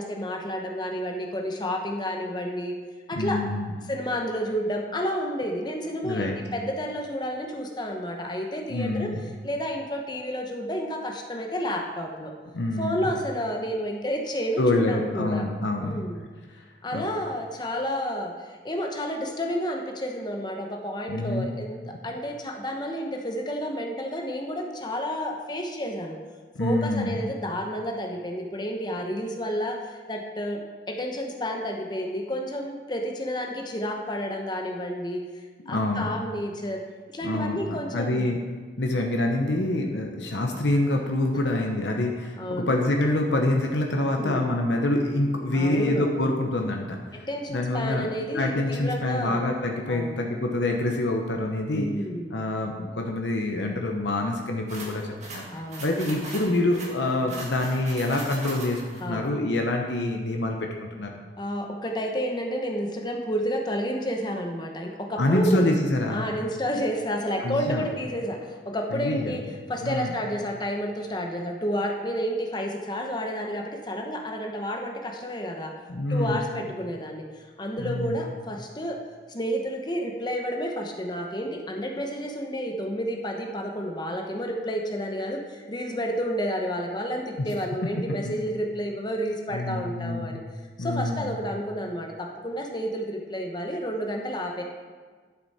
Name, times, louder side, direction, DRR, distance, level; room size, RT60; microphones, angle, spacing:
voice 1, 0.0-2.8 3.1-3.4 3.8-9.1 9.4-12.3 12.8-15.5 15.8-16.2 16.8-26.2 26.6-35.2 35.7-36.8 37.1-38.3 42.4-42.7 43.9-44.5 45.5-46.3 47.1-49.4 49.9-50.2 51.7-52.4 55.5-55.9 59.0-59.3 61.4-65.7 66.1-75.7 76.1-79.0 79.3-90.4 90.8-94.6, equal, 25° left, 2 dB, 0.9 m, -30 dB
voice 2, 3.1-3.7 6.0-6.4 8.7-9.2 12.5-13.0 14.6-16.0 16.9-17.0 21.1-21.5 26.5-27.2 35.6-36.1 37.2-38.4 38.8-47.0 47.5-48.1 48.3-51.9 52.3-55.4 55.8-61.2 65.2-66.2 67.4-67.8 68.9-69.4 69.8-70.1 75.9-76.4 77.8-78.2 87.4-87.5 88.2-88.3 89.5-90.4 90.8-91.3, left 1 dB, 90° left, 2 dB, 0.9 m, -26 dB
sound 1, 54.7-59.0, right 2 dB, 40° right, 1.8 m, -40 dB
11.5 x 6.9 x 4.2 m, 1.5 s
head